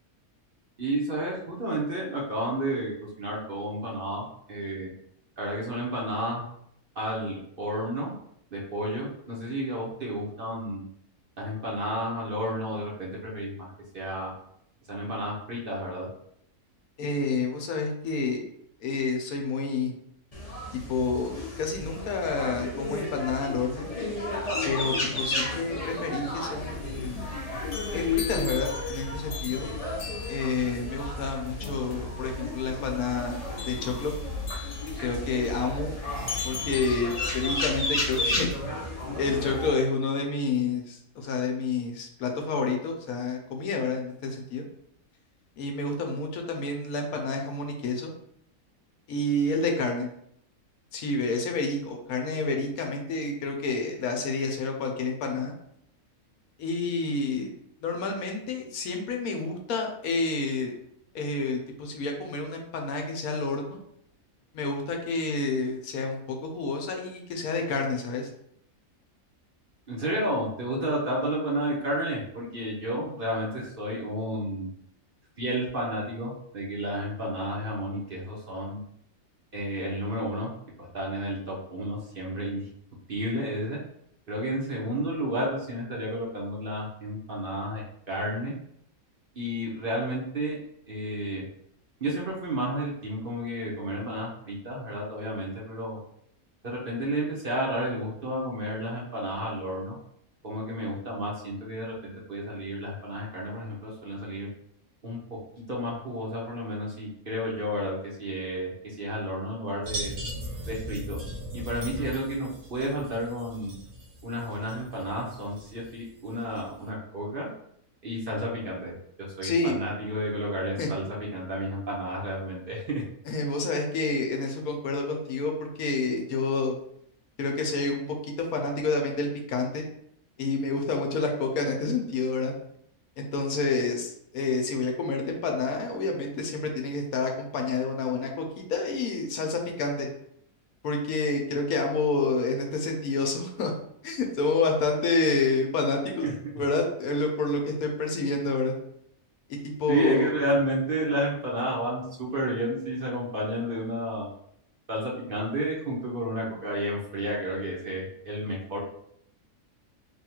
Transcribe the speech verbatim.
Y, ¿sabes? Justamente acaban de cocinar todo empanada. Eh, la verdad que son empanadas al horno de pollo. No sé si a vos te gustan las empanadas al horno o de repente preferís más que sea, que sean empanadas fritas, ¿verdad? Eh, vos sabés que eh, soy muy, tipo, casi nunca como empanada al horno, pero tipo siempre preferí que sean eh, fritas, ¿verdad? En este sentido, eh, me gustaba mucho, por ejemplo, la empanada de choclo. Creo que amo, porque técnicamente creo que el choclo es uno de mis, o sea, de mis platos favoritos, o sea, comida, ¿verdad? En este sentido. Y me gusta mucho también la empanada de jamón y queso y el de carne. Sí, ve- ese verico, carne verídicamente creo que le hace diez cero a cualquier empanada. Y normalmente siempre me gusta, eh, eh, tipo, si voy a comer una empanada que sea al horno, me gusta que sea un poco jugosa y que sea de carne, ¿sabes? ¿En serio? ¿Te gusta tanto la empanada de carne? Porque yo realmente soy un fiel fanático de que las empanadas de jamón y queso son eh, el número uno, tipo, están en el top uno, siempre indiscutible ese. Creo que en segundo lugar sí me estaría colocando las empanadas de carne. Y realmente eh, yo siempre fui más del team como que de comer empanadas fritas, ¿verdad? Obviamente, pero de repente le empecé a agarrar el gusto a comer las empanadas al horno. Como que me gusta más, siento que de repente puede salir las empanadas de carne, por ejemplo, suelen salir un poquito más jugosas, por lo menos si creo yo, ¿verdad? Que si es, que si es al horno en lugar de, de frito. Y para mí sí es algo que no puede faltar con unas buenas empanadas, son sí o sí una, una coca y salsa picante. Yo soy Sí, fanático de colocarle salsa picante a mis empanadas realmente. vos sabés que en eso concuerdo contigo porque yo creo que soy un poquito fanático también del picante y me gusta mucho la coca en este sentido, ¿verdad? Entonces, eh, si voy a comerte empanada, obviamente siempre tiene que estar acompañada de una buena coquita y salsa picante. Porque creo que ambos en este sentido somos, somos bastante fanáticos, ¿verdad? Es lo- Por lo que estoy percibiendo, ¿verdad? Y Sí, es que tipo, realmente las empanadas van súper bien si se acompañan de una salsa picante junto con una coca bien fría. Creo que ese es el mejor.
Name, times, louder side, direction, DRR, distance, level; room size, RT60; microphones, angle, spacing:
voice 1, 0.8-4.9 5.4-6.5 6.9-8.1 8.5-10.8 11.4-13.7 13.9-14.3 14.9-16.1 69.9-74.7 75.4-78.8 79.5-80.5 80.9-82.6 83.1-83.8 84.3-88.5 89.3-90.6 90.9-91.4 92.0-96.0 96.6-100.0 100.4-104.5 105.0-105.4 105.7-110.1 110.7-111.2 111.5-113.8 114.2-117.5 118.0-118.9 119.2-123.0 146.2-146.3 149.9-154.3 154.9-158.8, equal, 45° right, -4 dB, 1.0 m, -31 dB
voice 2, 17.0-18.4 18.8-19.9 20.7-23.9 24.6-27.2 27.9-29.7 30.3-34.1 35.0-36.0 36.4-38.5 38.8-38.9 39.1-44.6 45.6-48.1 49.1-50.1 50.9-55.5 56.6-57.5 57.8-60.7 61.1-63.8 64.5-68.3 119.4-119.8 120.8-120.9 123.3-126.7 127.4-129.9 130.4-132.5 133.2-140.1 140.8-143.7 144.0-146.3 146.5-148.7 149.6-150.3, left 3 dB, 75° left, 2 dB, 1.2 m, -29 dB
sound 1, 20.3-39.7, left 2 dB, 30° left, 0.8 m, -33 dB
sound 2, 26.6-38.7, left 4 dB, 60° left, 0.9 m, -38 dB
sound 3, 109.8-116.9, right 1 dB, 70° right, 1.4 m, -39 dB
3.5 x 2.3 x 4.3 m, 0.71 s
omnidirectional pair, 1.5 m